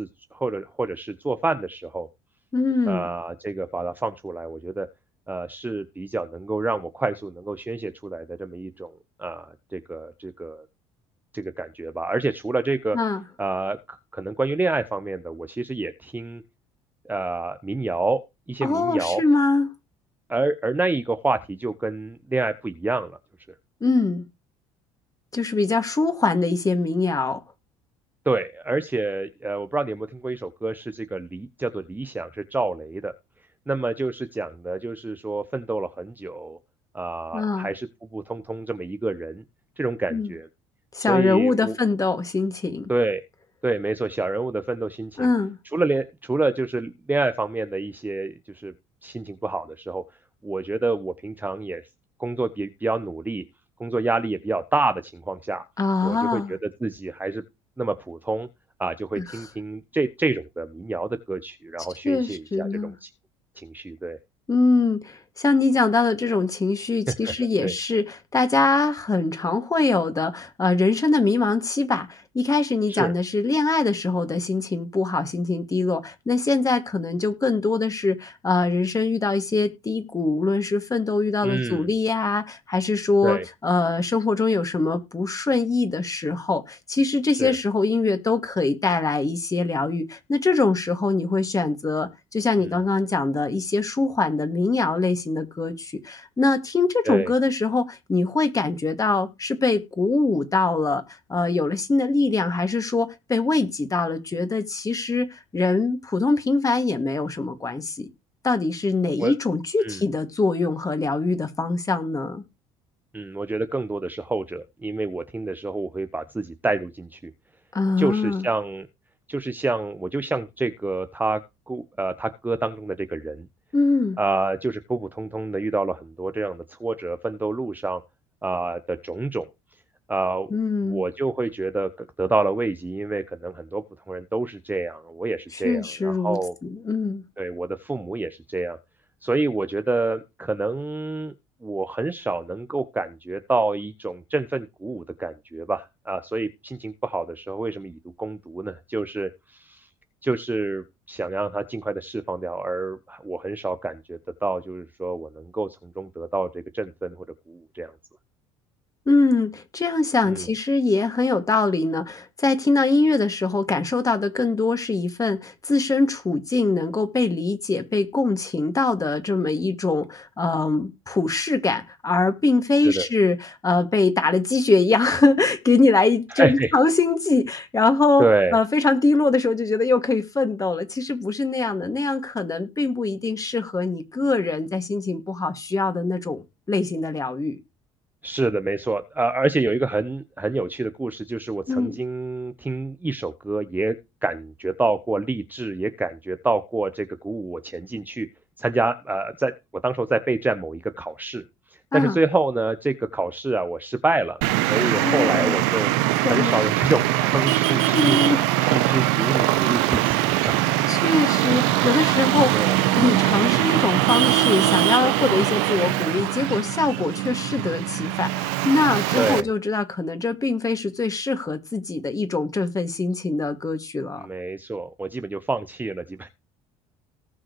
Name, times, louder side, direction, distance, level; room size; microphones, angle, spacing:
voice 1, 0.0-2.1 2.9-4.9 5.3-8.9 9.2-10.7 11.3-13.0 13.4-16.4 17.0-18.2 18.5-19.2 20.3-23.2 28.3-33.1 33.7-36.6 36.9-39.4 39.8-40.5 41.0-41.8 42.9-43.2 43.6-45.3 45.7-48.7 49.0-50.0 50.4-51.8 52.2-53.4 53.8-55.6 56.0-57.4 57.8-58.5 58.8-63.1 63.6-64.2 67.1-67.3 67.6-67.7 72.9-73.1 81.4-81.9 83.2-83.4 87.3-87.6 92.6-92.8 97.0-97.3 109.2-109.3 109.8-110.0 113.1-117.2 118.0-118.9 119.3-121.4 121.7-123.5 124.2-128.0 128.4-129.5 130.1-130.5 130.8-136.5 137.4-138.8 139.2-141.3 141.6-149.9 150.2-156.5 156.7-157.9 160.3-160.5 172.8-173.1 176.3-176.7 178.2-178.6 188.2-193.9 194.2-198.3 198.6-199.5 199.8-201.4 201.7-205.9 206.2-208.2 208.6-210.6 212.5-212.8 219.2-219.5 224.2-226.3, right 3 dB, 10° right, 1.0 m, -27 dB
voice 2, 2.5-3.1 12.9-13.2 18.6-19.7 23.8-24.2 25.3-27.4 37.3-37.7 40.1-40.3 40.9-42.9 45.2-45.6 55.8-56.5 59.2-59.5 62.0-63.0 64.5-101.0 101.3-108.1 108.4-112.4 117.7-118.5 123.7-124.2 130.5-131.0 135.5-137.2 159.1-178.2 178.5-187.6 191.7-191.9 201.9-202.2 204.9-205.6 206.2-206.7 207.9-208.7 210.9-212.6 213.0-224.2, left 3 dB, 20° left, 2.4 m, -23 dB
Traffic noise roadway noise, 204.4-219.4, right 17 dB, 60° right, 0.8 m, -21 dB
19.0 x 6.3 x 3.2 m
figure-of-eight pair, 60°, 17 cm